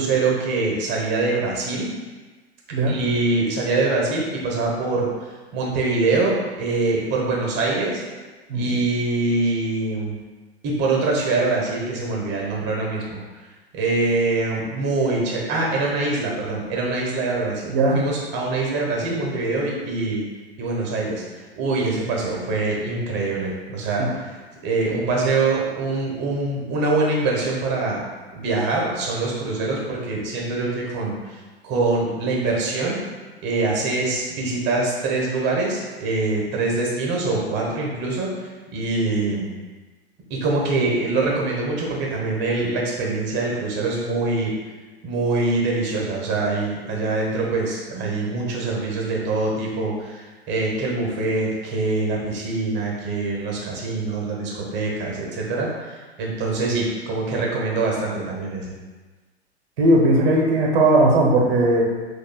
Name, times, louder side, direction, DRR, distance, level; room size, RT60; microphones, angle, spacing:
voice 1, 0.0-1.9 2.9-5.1 5.5-8.0 8.5-10.2 10.6-13.2 13.7-20.2 20.6-21.2 21.6-24.1 24.6-28.0 28.3-31.4 31.6-33.0 33.4-38.3 38.7-39.5 40.3-44.5 45.0-58.7, right 3 dB, 35° right, -2 dB, 1.1 m, -24 dB
voice 2, 17.7-18.0 24.0-24.1 59.8-61.8, right 1 dB, 60° right, -1 dB, 1.0 m, -18 dB
6.2 x 2.7 x 2.3 m, 1.3 s
figure-of-eight pair, 95°, 32 cm